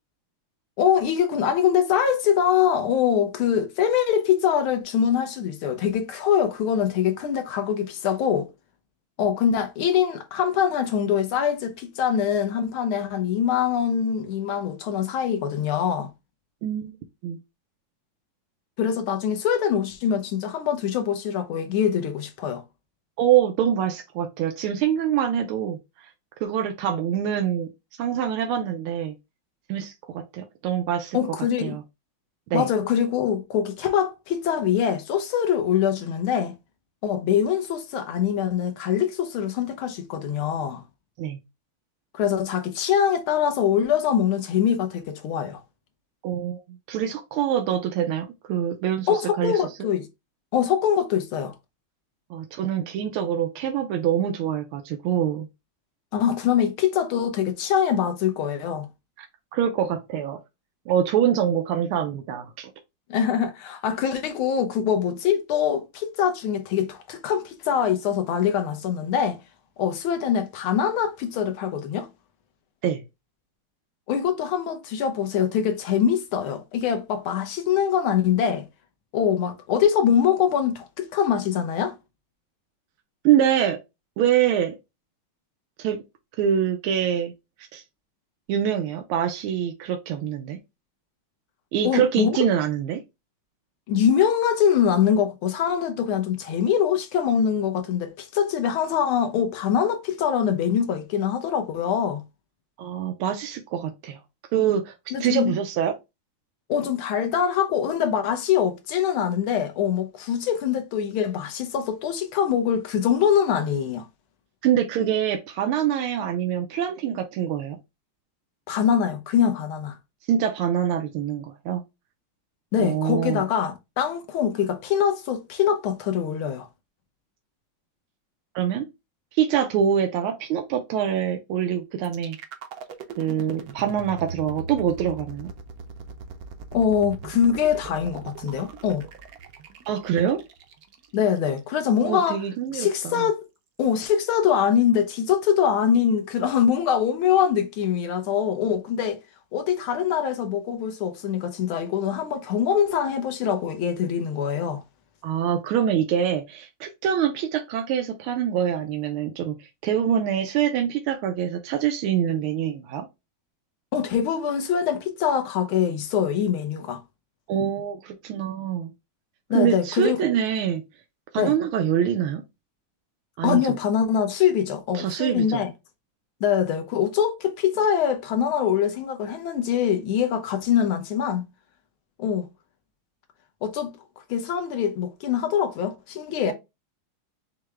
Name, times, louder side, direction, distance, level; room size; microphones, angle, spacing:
voice 1, 0.8-8.5 9.2-16.1 18.8-22.6 31.1-31.8 32.5-36.5 37.0-40.8 42.1-45.6 49.1-50.1 50.5-51.6 56.1-58.9 63.1-69.4 69.8-72.1 74.1-78.7 79.1-82.0 91.8-92.4 93.9-102.2 105.1-105.6 106.7-114.1 118.7-120.0 122.7-126.7 136.7-139.1 141.1-142.4 142.7-143.4 143.8-149.2 149.5-154.8 163.9-167.0 169.5-170.2 171.4-171.5 173.4-175.7 176.4-181.4 182.2-182.5 183.6-184.0 184.3-186.5, left 8 dB, 75° left, 1.7 m, -23 dB
voice 2, 16.6-17.0 17.2-17.4 23.2-26.1 26.4-27.7 28.0-29.1 29.7-31.2 31.6-31.8 32.5-32.7 41.2-41.4 46.2-49.5 49.8-49.9 52.3-55.5 59.2-59.3 59.5-60.4 60.9-62.7 72.8-73.0 83.2-83.8 84.2-84.8 85.8-86.0 86.4-87.3 87.7-87.8 88.5-90.6 91.7-93.0 102.8-104.2 104.5-105.9 114.6-117.8 120.3-121.8 122.8-123.4 128.5-128.9 129.3-132.4 133.2-135.5 139.9-140.4 142.0-143.3 155.2-163.1 167.5-168.9 169.5-170.8 171.3-172.4 173.4-173.6 174.9-175.6 186.5-186.6, right 9 dB, 90° right, 1.5 m, -25 dB
sound 1, 132.0-142.0, right 5 dB, 65° right, 0.9 m, -40 dB
6.4 x 2.2 x 3.4 m
omnidirectional pair, 2.3 m